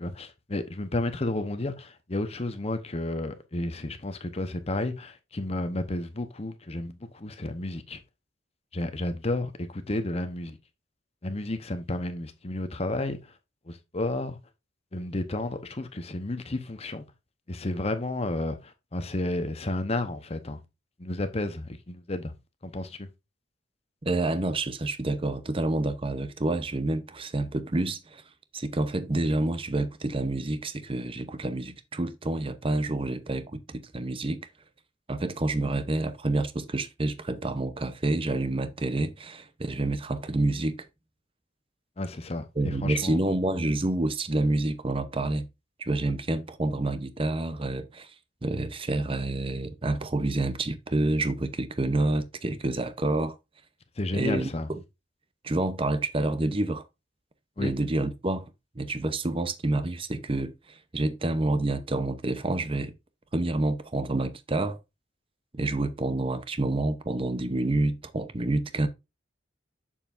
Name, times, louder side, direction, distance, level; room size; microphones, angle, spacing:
voice 1, 0.0-8.0 8.7-10.6 11.2-13.3 13.7-14.4 14.9-17.0 17.5-20.6 21.0-22.3 22.6-23.1 42.0-43.2 54.0-54.7 57.6-57.7, left 2 dB, 35° left, 0.9 m, -32 dB
voice 2, 24.0-28.2 28.5-34.4 35.1-40.8 42.6-45.5 45.8-48.1 48.4-53.4 54.1-54.8 55.4-56.8 57.6-58.5 58.7-62.9 63.3-64.8 65.5-68.9, right 2 dB, 30° right, 0.7 m, -28 dB
7.4 x 6.7 x 2.5 m
head